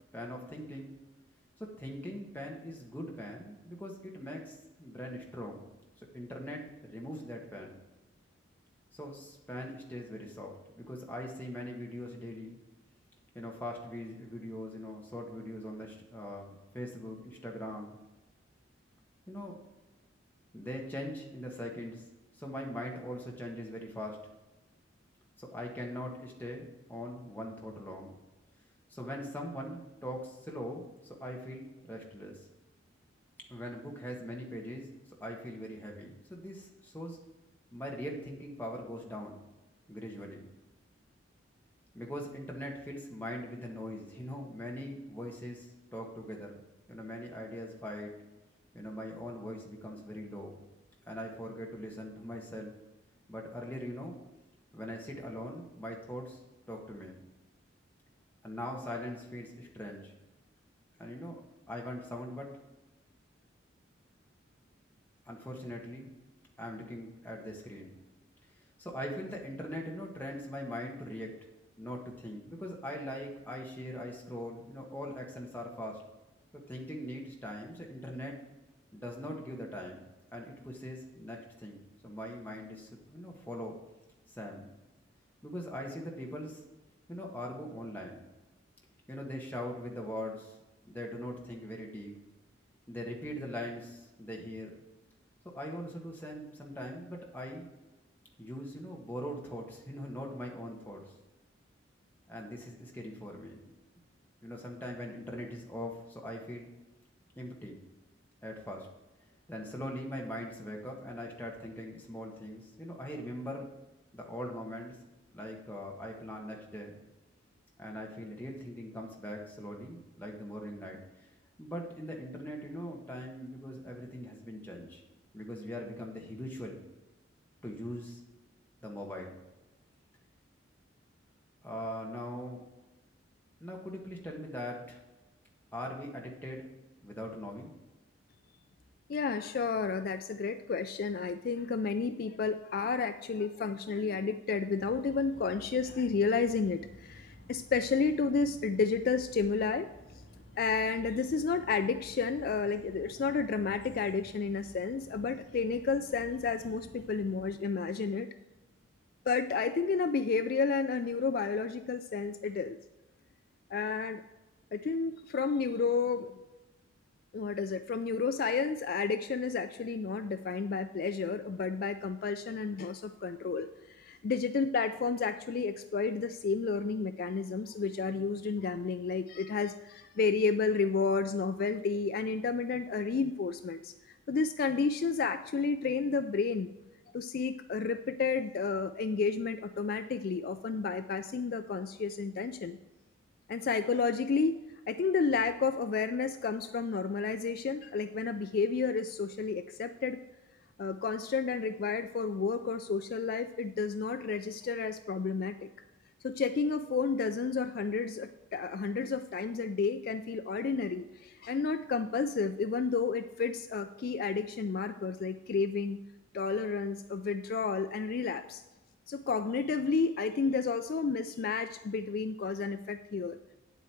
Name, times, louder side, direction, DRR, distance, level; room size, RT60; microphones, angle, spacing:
voice 1, 0.1-1.0 1.6-5.7 6.0-7.8 8.9-12.6 13.4-18.0 19.3-19.6 20.5-22.0 22.4-24.2 25.4-28.2 28.9-32.5 33.5-34.9 35.2-37.2 37.7-39.4 39.9-40.5 41.9-46.6 46.9-48.1 48.7-50.6 51.1-52.7 53.3-54.2 54.7-56.4 56.7-57.2 58.4-60.1 61.0-61.4 61.7-62.5 65.3-66.1 66.6-68.0 68.8-71.3 71.8-76.0 76.7-78.4 78.9-83.8 84.3-84.7 85.4-86.6 87.1-88.2 89.1-90.6 90.8-92.1 92.9-94.8 95.5-97.7 98.4-101.0 102.3-103.7 104.4-106.7 107.4-107.8 108.4-108.9 109.5-113.7 114.1-115.0 115.3-117.0 117.8-121.3 121.6-125.0 125.3-126.8 127.6-128.2 128.8-129.4 131.6-132.6 133.6-135.0 135.7-136.7 137.0-137.7, equal, 10° left, -1 dB, 1.6 m, -41 dB
voice 2, 139.1-149.9 150.6-158.3 159.3-162.8 163.7-164.2 164.7-166.3 167.3-183.9 184.3-186.7 187.1-192.8 193.5-194.6 194.9-200.2 200.8-205.7 206.2-216.0 216.3-218.6 219.1-223.4, left 5 dB, 50° left, 10 dB, 0.3 m, -31 dB
sound 1, 144.8-157.6, left 1 dB, 65° left, 1.6 m, -53 dB
9.0 x 8.2 x 4.5 m, 1.1 s
head